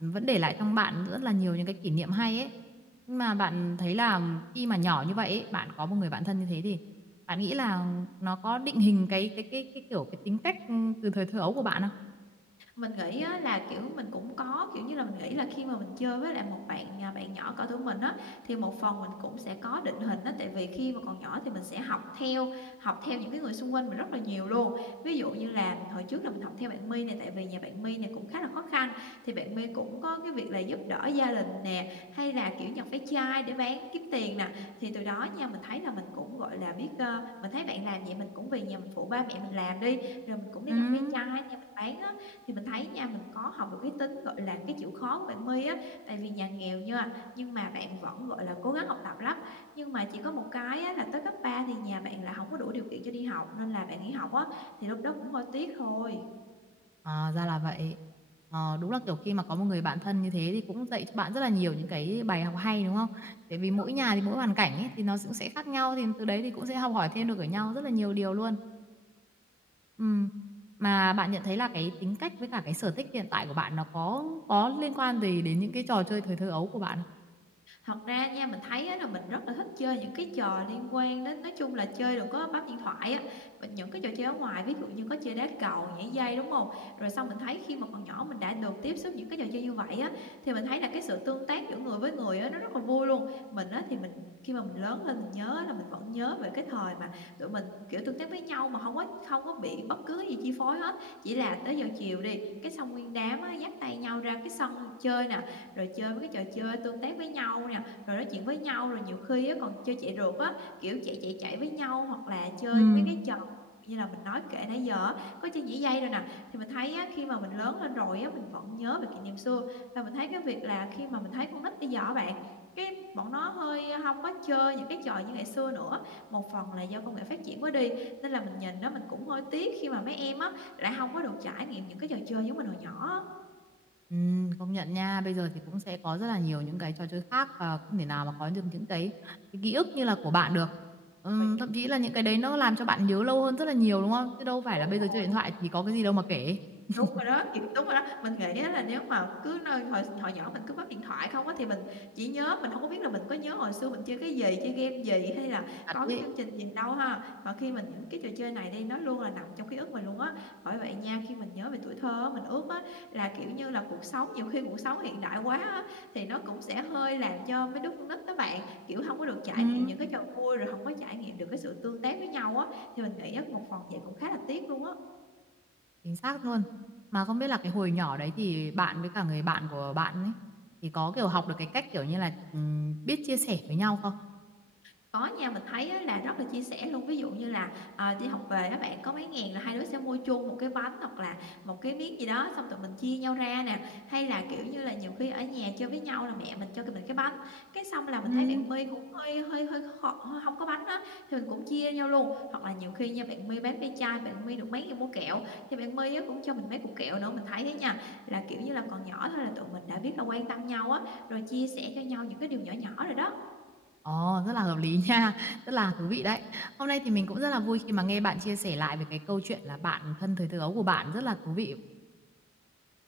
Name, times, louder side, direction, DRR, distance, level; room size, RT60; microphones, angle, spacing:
voice 1, 0.0-2.5 3.1-6.8 7.3-9.6 9.9-11.9 40.7-41.2 57.0-58.0 58.5-68.6 70.0-70.3 70.8-77.0 112.7-113.2 134.1-140.7 141.2-146.6 146.9-147.0 155.9-156.2 169.5-169.9 176.0-176.7 177.1-180.3 180.8-184.1 198.2-198.6 214.0-221.8, right 1 dB, 15° right, 10 dB, 1.1 m, -30 dB
voice 2, 12.8-41.4 41.8-56.3 63.7-63.8 77.7-113.4 113.8-122.4 122.8-133.2 141.4-141.5 144.7-145.3 146.9-174.9 185.1-198.9 199.1-213.3, left 2 dB, 85° left, 5 dB, 2.9 m, -34 dB
26.0 x 25.0 x 7.3 m, 1.4 s
head